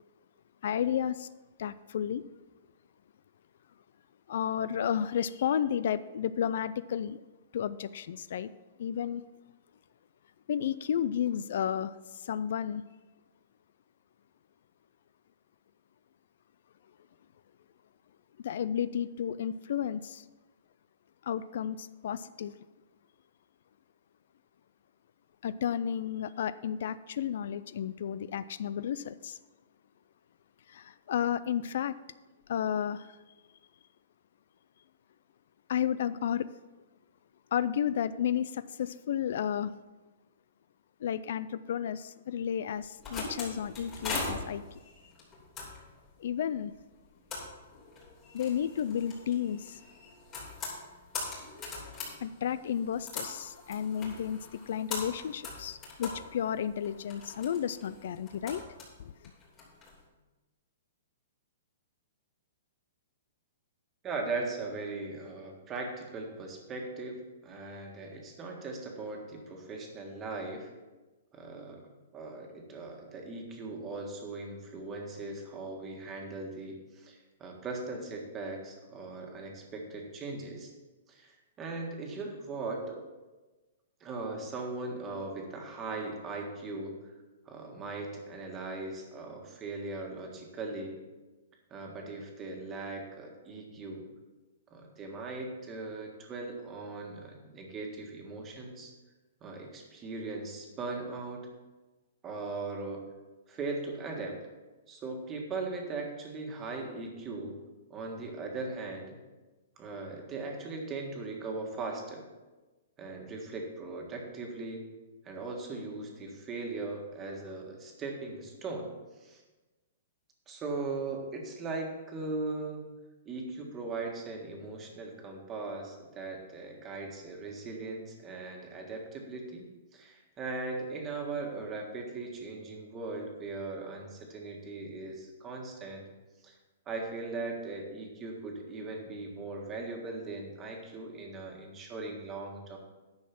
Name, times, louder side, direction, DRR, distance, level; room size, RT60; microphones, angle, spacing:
voice 1, 0.6-1.3 1.6-2.2 4.3-7.2 7.5-8.5 8.8-9.2 10.5-12.8 18.4-20.3 21.2-22.5 25.4-29.4 30.7-32.0 32.5-33.2 35.7-36.5 37.5-39.7 41.0-44.8 46.2-46.7 48.3-49.8 52.2-54.4 54.7-58.6 59.0-59.1, left 9 dB, 60° left, 16 dB, 0.3 m, -32 dB
sound 1, 42.7-59.9, left 3 dB, 20° left, 3.0 m, -42 dB
voice 2, 64.0-70.7 71.3-71.9 72.1-80.7 81.1-83.0 84.0-86.9 87.4-91.0 91.7-94.1 94.7-98.9 99.4-101.5 102.2-103.0 103.5-104.4 104.9-107.6 107.9-109.1 109.8-112.2 113.0-114.8 115.2-118.9 119.2-119.4 120.5-122.8 123.2-129.7 129.9-136.0 136.4-136.5 136.8-142.8, right 3 dB, 15° right, 1 dB, 1.6 m, -39 dB
10.5 x 6.4 x 5.9 m, 1.2 s
hypercardioid pair, 165°, 0 cm